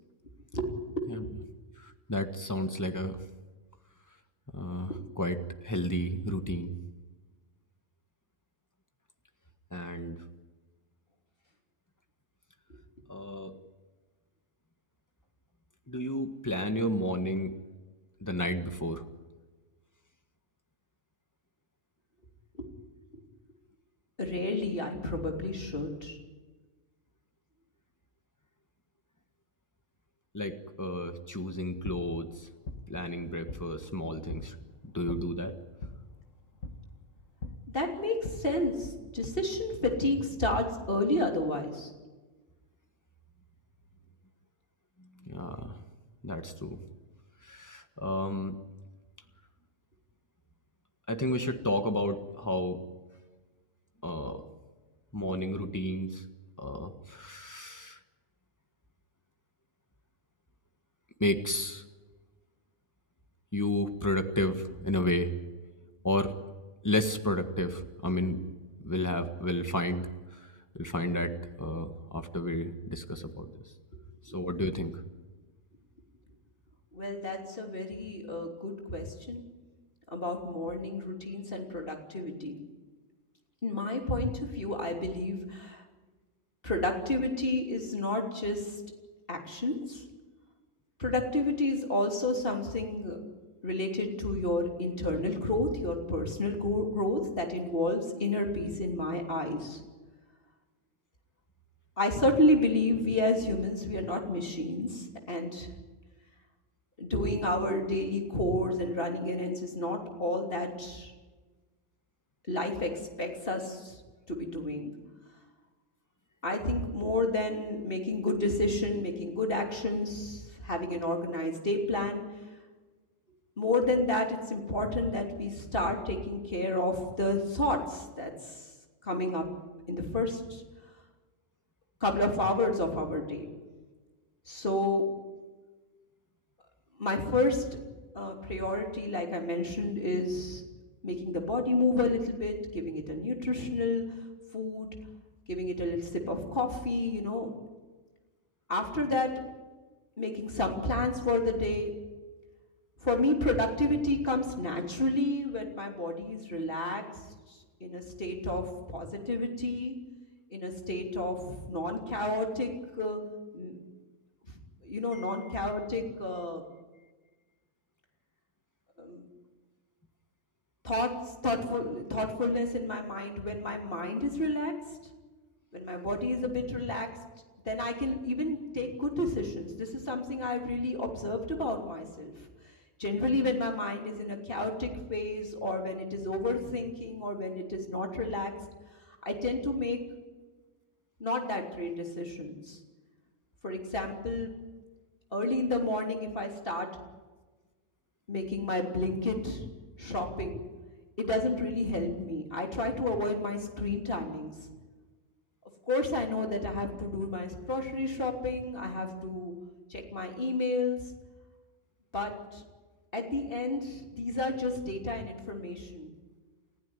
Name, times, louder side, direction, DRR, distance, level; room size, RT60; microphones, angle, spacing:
voice 1, 0.5-1.3 4.9-5.0 22.5-22.7 24.2-26.2 37.7-41.9 74.3-74.4 76.9-79.4 80.1-82.6 83.6-85.8 86.6-88.8 89.3-90.0 91.0-93.2 93.6-99.8 102.0-105.7 107.0-111.1 112.5-114.0 114.3-114.9 116.4-122.2 123.6-128.7 129.0-129.5 129.9-130.6 132.0-133.5 134.5-135.0 137.0-137.8 138.1-140.6 141.0-144.0 144.5-144.9 145.5-147.5 148.7-149.3 150.2-151.9 153.0-157.0 157.8-160.0 160.5-162.7 163.0-163.2 163.5-163.8 164.8-166.6 169.0-169.3 170.8-171.1 171.4-174.7 175.7-177.1 177.7-182.3 183.0-188.5 189.2-190.0 191.2-192.8 193.6-194.5 195.3-196.9 198.3-199.6 200.0-200.6 201.2-204.7 205.9-209.5 209.9-211.0 212.1-212.6 213.1-216.1, left 2 dB, 45° left, 3 dB, 3.4 m, -31 dB
voice 2, 1.8-3.2 4.5-5.4 5.6-6.7 9.7-10.2 13.1-13.5 15.9-17.6 18.2-19.0 30.3-32.5 32.9-34.5 34.9-35.5 45.0-45.8 46.2-46.8 47.4-48.6 51.1-52.8 54.0-54.4 55.1-56.2 56.6-58.0 61.2-61.8 63.5-65.3 66.0-66.3 66.8-68.4 68.8-71.3 71.6-73.6 74.3-75.0 165.1-165.3, left 1 dB, 15° left, 8 dB, 1.6 m, -32 dB
sound 1, 31.5-39.3, left 3 dB, 75° left, 2.2 m, -43 dB
29.5 x 15.5 x 9.8 m, 1.3 s
omnidirectional pair, 1.3 m